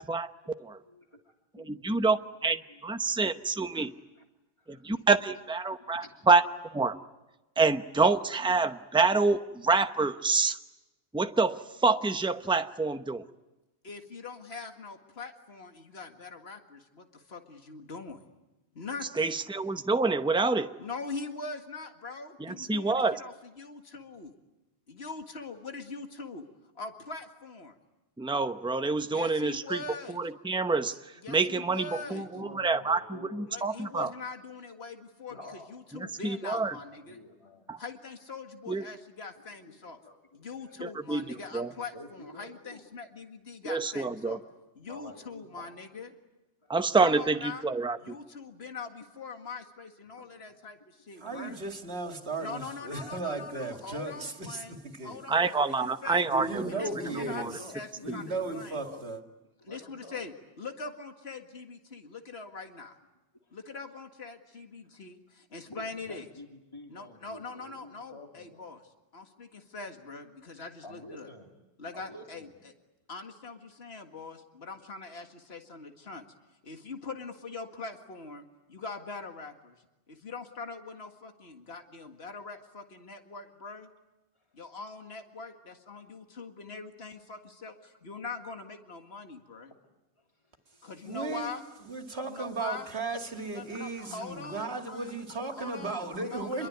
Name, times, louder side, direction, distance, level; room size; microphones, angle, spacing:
voice 1, 0.4-1.7 2.0-2.1 2.7-2.8 3.4-3.9 4.1-4.2 4.6-5.1 5.8-6.1 32.0-34.3 35.3-36.2 36.9-37.7 39.4-39.8 40.0-40.2 40.6-40.8 41.2-41.4 41.9-42.8 44.9-45.7 46.6-46.7 50.1-50.3 56.0-56.1 56.4-59.0 59.6-60.2 63.4-63.6 64.8-65.0 65.6-68.6 70.8-71.5 71.9-72.5 84.6-84.8 86.0-86.1 90.2-90.9 93.7-93.8 95.3-95.8, left 1 dB, 25° left, 3.3 m, -49 dB
voice 2, 1.6-3.9 4.7-6.4 6.7-7.0 7.6-10.6 11.1-13.2 19.2-20.7 22.4-23.2 28.2-29.8 30.1-31.0 31.3-33.0 33.3-34.1 35.9-36.7 37.7-37.8 38.7-38.9 40.8-41.7 43.6-44.4 46.7-48.2 55.3-56.7 57.1-57.5, right 4 dB, 5° right, 0.8 m, -27 dB
voice 3, 13.8-18.2 18.7-19.3 20.8-24.3 24.9-26.5 26.8-27.7 29.1-30.2 31.2-32.3 33.5-35.4 35.7-37.2 37.8-40.0 40.3-44.4 44.8-46.1 47.0-47.7 48.0-51.6 52.4-55.7 56.0-56.2 56.7-58.8 59.6-63.0 63.5-66.3 66.9-68.8 69.1-71.3 71.8-72.5 73.1-76.2 76.6-79.8 80.1-83.9 84.5-89.7 90.8-91.6 92.3-92.9 93.3-95.3 95.6-96.7, left 4 dB, 65° left, 2.2 m, -42 dB
voice 4, 51.2-55.2 56.3-57.7 58.0-59.2 91.0-91.5 91.9-96.7, right 3 dB, 70° right, 2.4 m, -36 dB
27.5 x 22.5 x 9.5 m
omnidirectional pair, 1.1 m